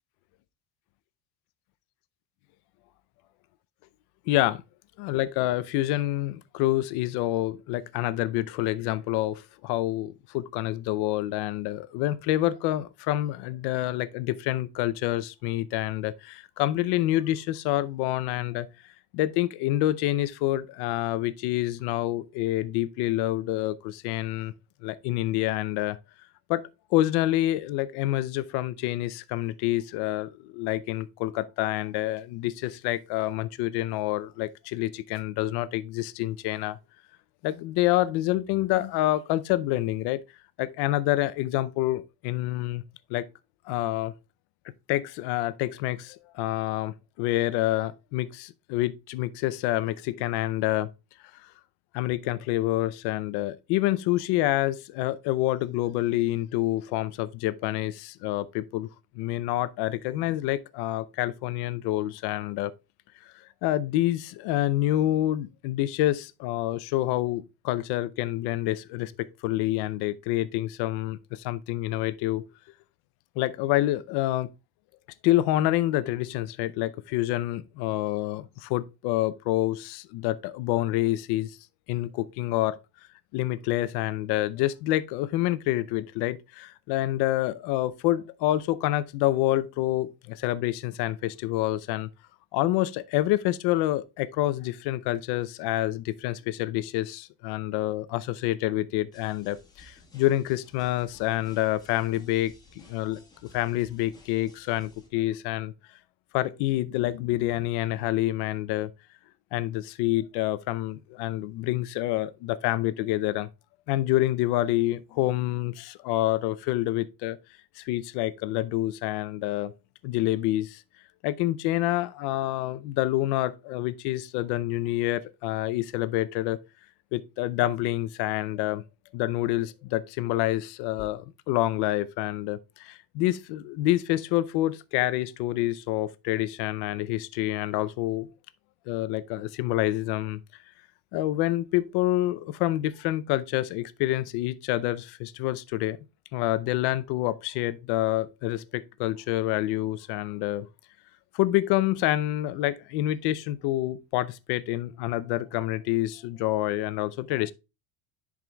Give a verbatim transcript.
Yeah, uh, like uh, fusion cruise is all like another beautiful example of how food connects the world. And uh, when flavor co- from the like different cultures meet, and uh, completely new dishes are born. And uh, they think Indo-Chinese food, uh, which is now a deeply loved uh, cuisine like in India, and uh, but originally like emerged from Chinese communities, uh, like in Kolkata. And uh, dishes like uh, Manchurian or like chili chicken does not exist in China. Like they are resulting the uh, culture blending, right? Like another example in like uh, Tex uh, Tex-Mex, uh, where uh, mix which mixes uh, Mexican and uh, American flavors. And uh, even sushi has uh, evolved globally into forms of Japanese uh, people may not uh, recognize, like uh, Californian rolls. And uh, uh, these uh, new dishes uh, show how culture can blend res- respectfully, and uh, creating some something innovative, like while uh, still honoring the traditions, right? Like fusion uh, food uh, proves that boundaries is in cooking or limitless, and uh, just like uh, human creativity, right? And uh, uh, food also connects the world through celebrations and festivals. And almost every festival uh, across different cultures has different special dishes and uh, associated with it. And uh, during Christmas, and uh, family bake uh, like families bake cakes and cookies. And for Eid, like biryani and halim, and uh, and the sweet uh, from and brings uh, the family together. And during Diwali, homes are filled with uh, sweets like laddus and uh, jalebis. Like in China, uh, the lunar, uh, which is uh, the new year, uh, is celebrated uh, with uh, dumplings and uh, the noodles that symbolize uh, long life. And uh, these these festival foods carry stories of tradition and history, and also uh, like a symbolism. Uh, when people from different cultures experience each other's festivals today, uh, they learn to appreciate the respect culture values. And uh, food becomes an like invitation to participate in another community's joy and also tradition.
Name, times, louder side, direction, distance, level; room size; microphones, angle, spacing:
voice 1, 4.3-4.6 5.0-18.7 19.1-24.5 24.8-26.0 26.5-36.8 37.4-40.2 40.6-42.8 43.1-43.3 43.7-44.1 44.9-50.9 51.4-51.5 51.9-58.9 59.1-62.7 63.6-72.4 73.4-74.5 75.2-81.6 81.9-82.8 83.3-92.1 92.5-103.2 103.5-105.7 106.3-108.9 109.5-113.5 113.9-117.4 117.8-119.7 120.0-120.8 121.2-126.6 127.1-128.8 129.1-138.3 138.9-140.4 141.1-146.0 146.3-150.7 151.3-157.5, left 15 dB, 55° left, 0.5 m, -27 dB
sound 1, 99.1-105.1, left 3 dB, 10° left, 1.4 m, -56 dB
11.0 x 4.8 x 2.2 m
cardioid pair, 160°, 49 cm